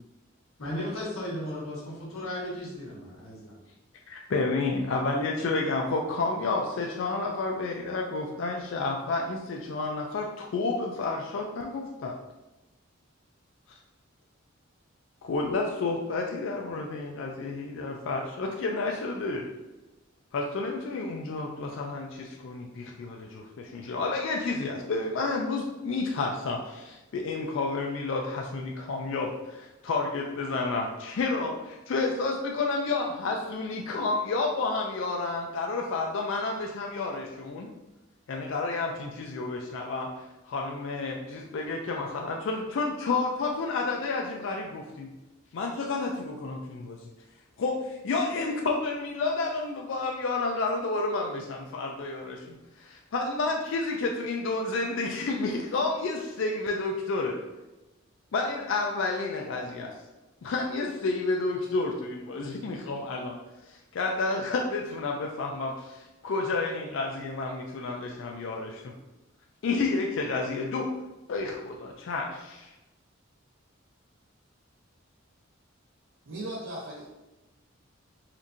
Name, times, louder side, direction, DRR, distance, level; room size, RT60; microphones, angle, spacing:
voice 1, 0.6-3.5, left 1 dB, 85° left, -5 dB, 1.3 m, -35 dB
voice 2, 4.1-12.1 15.2-19.5 20.3-37.7 38.3-40.1 40.5-45.1 45.5-47.0 47.6-57.4 58.3-59.9 60.4-63.4 63.7-68.7 69.6-70.9 71.3-72.7, left 3 dB, 65° left, 1 dB, 0.4 m, -30 dB
voice 3, 76.3-77.1, right 1 dB, 65° right, -6 dB, 0.6 m, -37 dB
4.3 x 2.5 x 2.5 m, 1.0 s
head